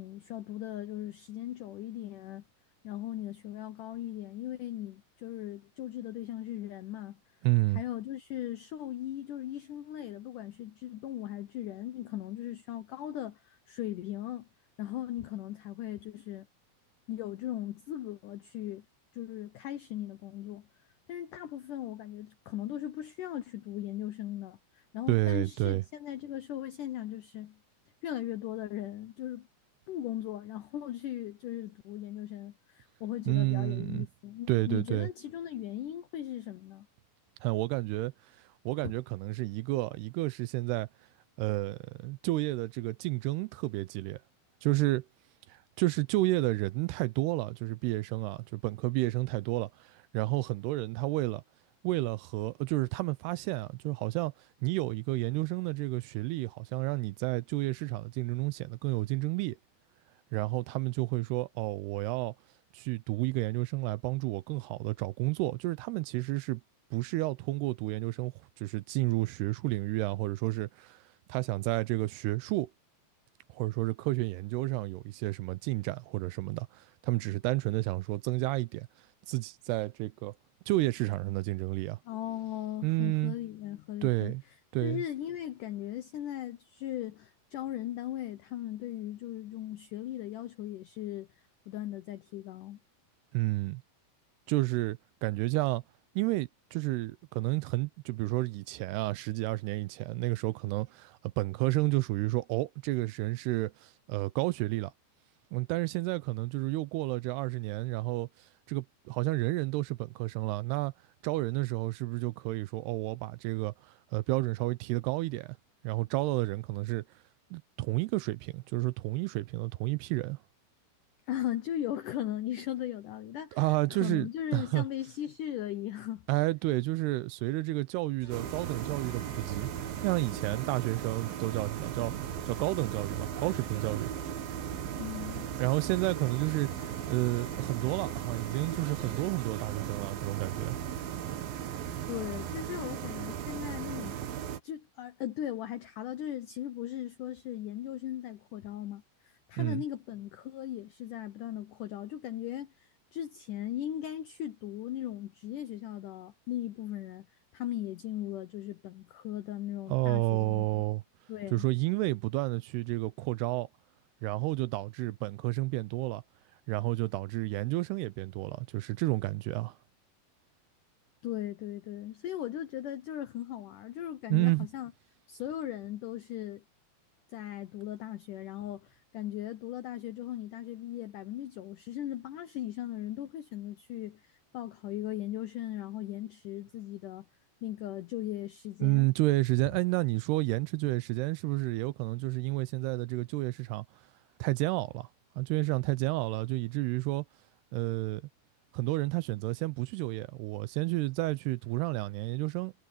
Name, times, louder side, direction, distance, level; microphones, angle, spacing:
voice 1, 0.0-2.4 2.8-7.2 7.7-14.5 14.8-16.5 17.1-18.9 19.1-20.7 21.1-27.6 28.0-29.5 29.9-36.9 38.8-38.9 82.1-84.3 84.8-91.3 91.7-92.8 121.3-126.2 135.0-135.5 142.1-157.3 157.5-160.8 161.3-161.7 171.2-174.9 175.3-176.6 177.3-187.3 187.6-189.1, left 12 dB, 85° left, 1.8 m, -38 dB
voice 2, 7.4-7.8 25.1-25.8 33.3-34.1 34.5-35.1 37.4-38.1 38.4-40.9 41.4-44.2 44.6-45.0 45.5-51.4 51.8-54.3 54.6-59.6 60.3-62.3 62.7-66.6 66.9-68.3 68.6-71.0 71.3-72.7 73.5-78.9 79.3-80.3 80.7-82.0 82.8-83.4 84.0-84.4 84.7-85.0 93.3-93.8 94.5-95.8 96.2-104.9 105.5-110.9 111.2-115.5 115.8-117.0 117.5-120.4 123.5-124.8 126.3-129.7 130.0-132.1 132.5-134.1 135.6-136.7 137.1-140.8 149.6-149.8 159.9-161.0 161.5-163.7 164.2-166.2 166.7-169.8 174.3-174.7 188.8-193.9 194.4-195.1 195.4-197.2 197.7-198.2 198.7-202.7, right 20 dB, 80° right, 2.5 m, -31 dB
sound 1, 128.2-139.6, left 2 dB, 20° left, 2.5 m, -52 dB
sound 2, 128.3-144.6, right 10 dB, 65° right, 3.0 m, -37 dB
omnidirectional pair, 5.0 m